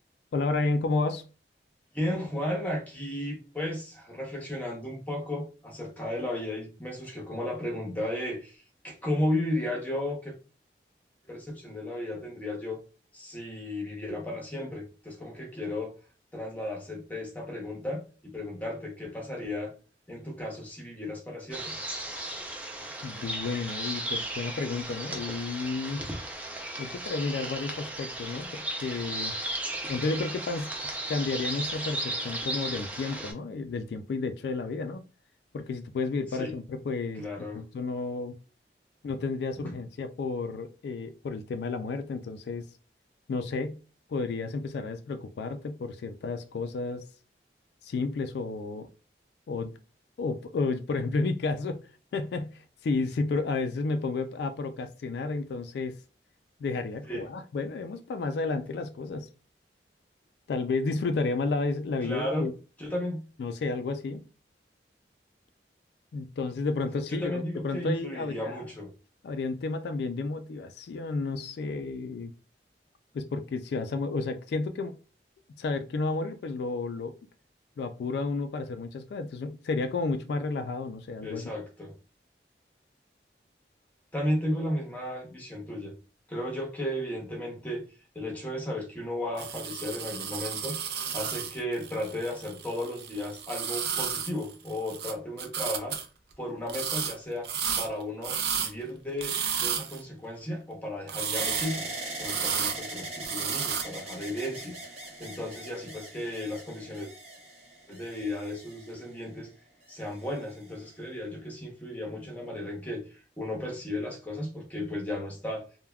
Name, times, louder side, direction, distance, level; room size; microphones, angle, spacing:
voice 1, 0.3-1.2 23.0-26.1 26.8-29.3 29.9-30.7 31.1-35.0 35.5-37.3 37.5-38.4 39.0-42.7 43.3-43.8 44.1-47.1 47.8-48.9 49.5-49.7 50.2-51.8 52.1-56.0 56.6-59.3 60.5-62.5 63.4-64.2 66.1-68.6 69.2-72.3 73.1-75.0 75.6-77.1 77.8-81.5, left 3 dB, 75° left, 0.3 m, -31 dB
voice 2, 1.9-10.4 11.3-12.8 13.1-15.9 16.3-19.7 20.1-21.8 36.3-36.5 37.1-37.6 39.6-39.7 57.1-57.3 62.0-62.5 62.8-63.2 67.1-68.9 81.2-81.9 84.1-85.9 86.3-87.8 88.1-90.8 91.1-96.0 96.4-97.5 97.8-101.9 102.2-104.7 105.2-107.1 107.9-109.5 109.9-115.6, left 1 dB, 10° left, 0.7 m, -34 dB
sound 1, 21.5-33.3, right 1 dB, 10° right, 0.4 m, -35 dB
sound 2, 89.4-95.1 95.4-96.1 96.7-97.1 97.4-98.7 99.2-100.0 101.1-101.8 102.2-102.9 103.2-103.8, right 7 dB, 65° right, 0.5 m, -32 dB
sound 3, 101.3-109.3 110.1-110.7, right 2 dB, 35° right, 0.8 m, -40 dB
3.3 x 2.2 x 2.2 m
head